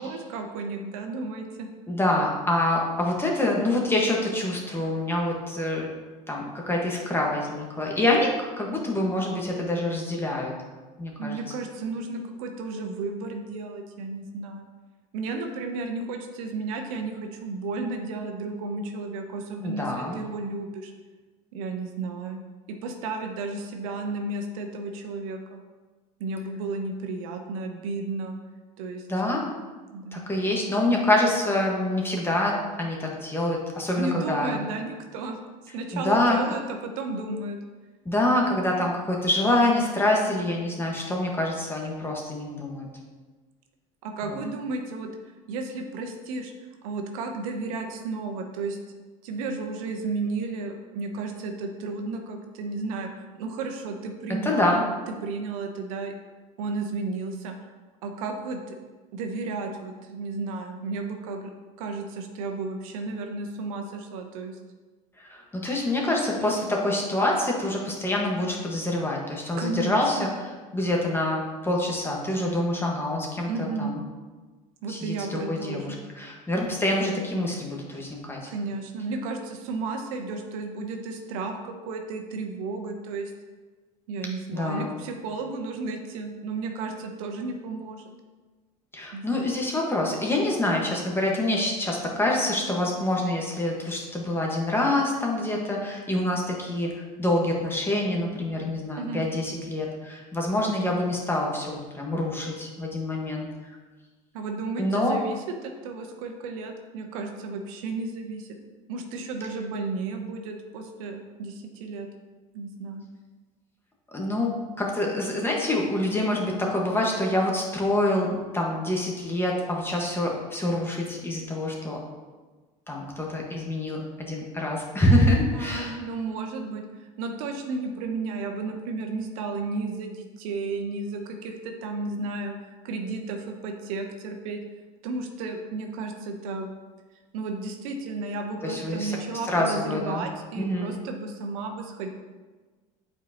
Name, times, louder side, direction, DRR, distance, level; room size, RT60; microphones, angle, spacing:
voice 1, 0.0-1.7 11.2-14.7 15.1-20.9 21.5-22.4 22.7-25.6 26.2-28.3 28.8-29.1 29.9-30.3 34.0-35.4 35.7-37.6 44.0-45.1 45.5-46.5 46.8-48.8 49.2-53.1 53.4-54.8 55.2-56.1 56.6-57.5 58.0-58.8 59.1-61.5 61.8-64.6 69.6-70.3 73.5-74.0 74.8-76.0 78.5-83.3 84.1-88.0 89.1-89.5 99.0-99.3 104.3-105.4 105.6-108.5 108.9-112.1 112.5-113.0 125.5-132.5 132.8-134.6 135.0-136.7 137.3-142.1, right 3 dB, 80° right, 4 dB, 0.8 m, -33 dB
voice 2, 1.9-5.9 6.3-10.5 11.0-11.4 19.6-20.2 29.1-29.5 30.1-34.6 35.9-36.4 38.0-42.9 44.3-44.4 54.4-54.8 65.2-70.3 70.7-74.0 74.9-78.5 84.5-85.0 88.9-103.5 104.8-105.1 114.1-122.0 122.9-126.0 138.6-139.2 139.4-140.2 140.5-140.9, left 1 dB, 15° left, -1 dB, 1.4 m, -26 dB
8.1 x 4.4 x 2.9 m, 1.3 s
supercardioid pair, 95°, 17 cm